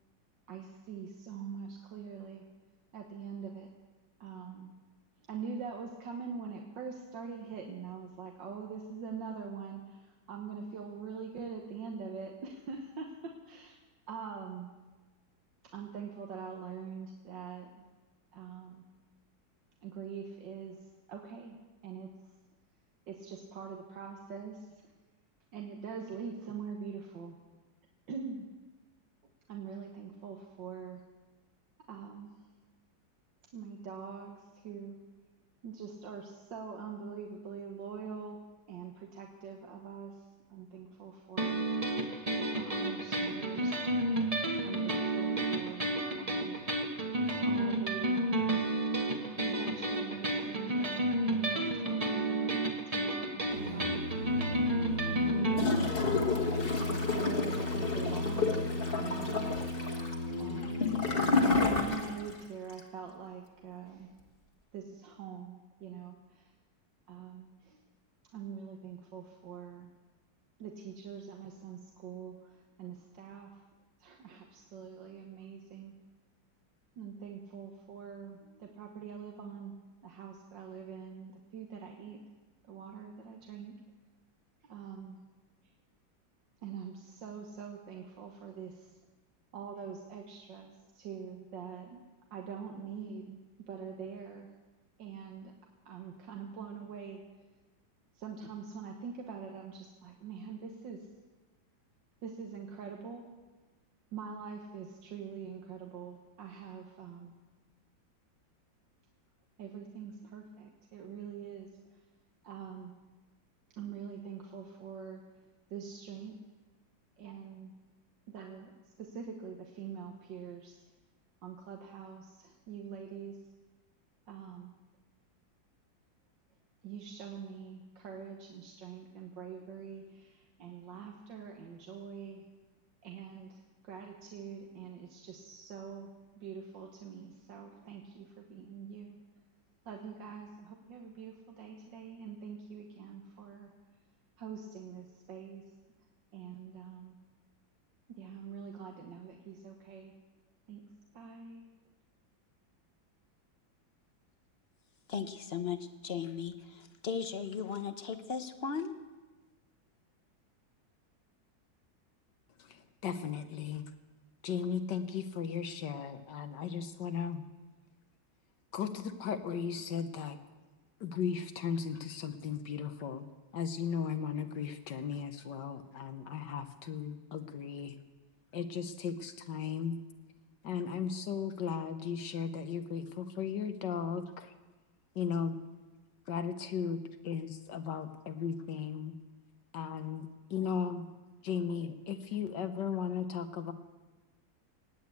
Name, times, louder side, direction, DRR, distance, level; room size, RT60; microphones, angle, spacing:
voice 1, 0.5-2.4 2.9-3.7 4.2-4.7 5.3-13.8 14.1-14.7 15.7-17.8 18.3-18.8 19.8-21.6 21.8-22.1 23.1-24.9 25.5-27.4 28.1-28.5 29.5-31.0 31.9-32.3 33.5-35.0 35.6-38.4 38.7-41.6 42.5-43.8 44.6-46.7 47.4-48.2 49.2-52.6 52.9-54.2 55.1-56.2 56.9-59.6 60.4-60.8 61.3-64.1 64.7-66.5 67.1-67.8 68.3-69.9 70.6-73.6 74.0-75.9 77.0-79.7 80.0-82.2 82.7-83.7 84.7-85.2 86.6-89.0 89.5-92.0 92.3-94.5 95.0-95.5 95.9-97.2 98.2-101.1 102.2-103.3 104.1-107.4 109.6-111.7 112.4-112.9 113.8-115.2 115.7-116.3 117.2-117.7 118.3-120.8 121.4-123.4 124.3-124.8 126.8-132.4 133.0-136.1 136.4-139.2 139.9-143.7 144.4-145.6 146.3-147.2 148.2-150.1 150.7-150.8 151.1-151.6, right 6 dB, 70° right, 1 dB, 1.9 m, -44 dB
sound 1, 41.4-55.6, right 1 dB, 20° right, 1.5 m, -31 dB
Singing, 53.5-61.4, left 2 dB, 90° left, 6.3 m, -35 dB
Gurgling / Toilet flush, 55.5-62.4 62.7-62.8, left 3 dB, 30° left, 1.6 m, -30 dB
voice 2, 155.1-158.9, left 6 dB, 45° left, 9 dB, 0.8 m, -37 dB
voice 3, 162.6-163.8 164.4-167.4 168.7-170.4 171.0-178.0 178.5-180.0 180.6-184.5 185.1-185.6 186.3-189.1 189.7-191.1 191.4-193.7, left 7 dB, 65° left, 9 dB, 1.6 m, -36 dB
19.0 x 8.4 x 8.4 m, 1.2 s
omnidirectional pair, 2.1 m